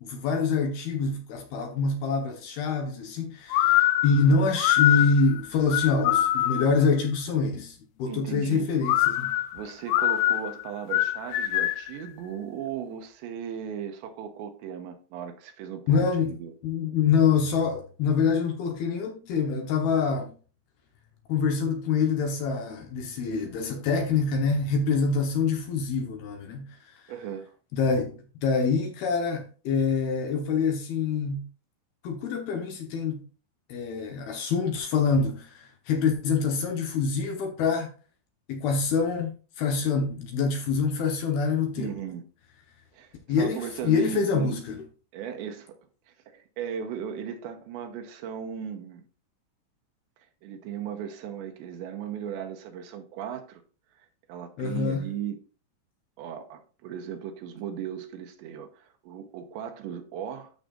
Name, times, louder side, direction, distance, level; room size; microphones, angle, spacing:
voice 1, 0.0-9.3 15.9-16.3 16.6-20.3 21.3-27.1 27.7-31.5 32.0-33.2 33.7-37.9 38.5-42.0 43.3-44.9 54.6-55.1, left 5 dB, 70° left, 2.7 m, -26 dB
sound 1, 3.5-6.8 8.8-11.9, left 14 dB, 90° left, 2.2 m, -24 dB
voice 2, 8.1-8.7 9.5-16.5 27.1-27.5 41.8-42.2 42.9-44.6 45.1-45.8 46.3-49.0 50.4-53.6 54.3-55.4 56.2-60.5, right 8 dB, 80° right, 3.1 m, -37 dB
13.0 x 6.4 x 2.5 m
omnidirectional pair, 5.3 m